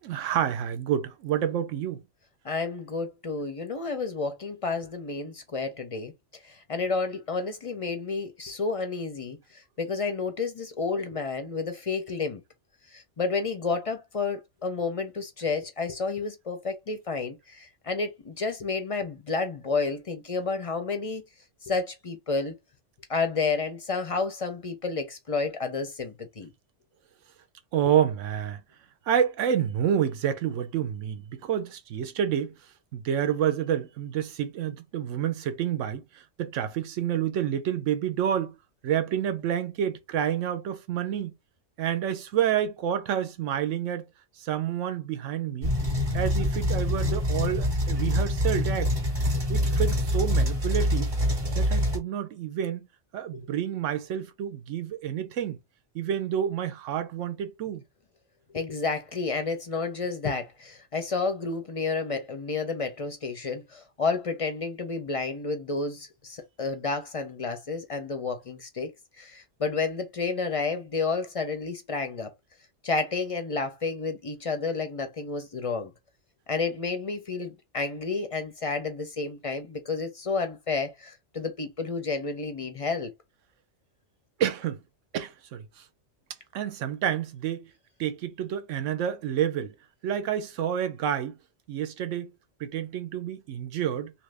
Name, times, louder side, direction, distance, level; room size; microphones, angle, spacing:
voice 1, 0.0-2.0 27.7-28.6 29.1-32.5 32.9-38.6 38.8-41.3 41.8-44.1 44.4-45.8 46.1-48.9 49.5-51.1 51.5-52.9 53.1-55.6 55.9-57.8 84.4-84.8 85.1-85.6 86.5-87.7 88.0-89.7 90.0-91.4 91.7-92.3 92.6-94.1, right 9 dB, 85° right, 1.0 m, -29 dB
voice 2, 2.4-6.1 6.4-12.4 12.9-21.2 21.6-22.6 23.1-26.5 49.6-49.7 53.3-53.5 58.5-72.3 72.8-75.9 76.5-83.1, left 4 dB, 45° left, 0.5 m, -30 dB
sound 1, 45.6-52.0, left 1 dB, 30° right, 0.9 m, -25 dB
2.9 x 2.5 x 3.3 m
omnidirectional pair, 1.3 m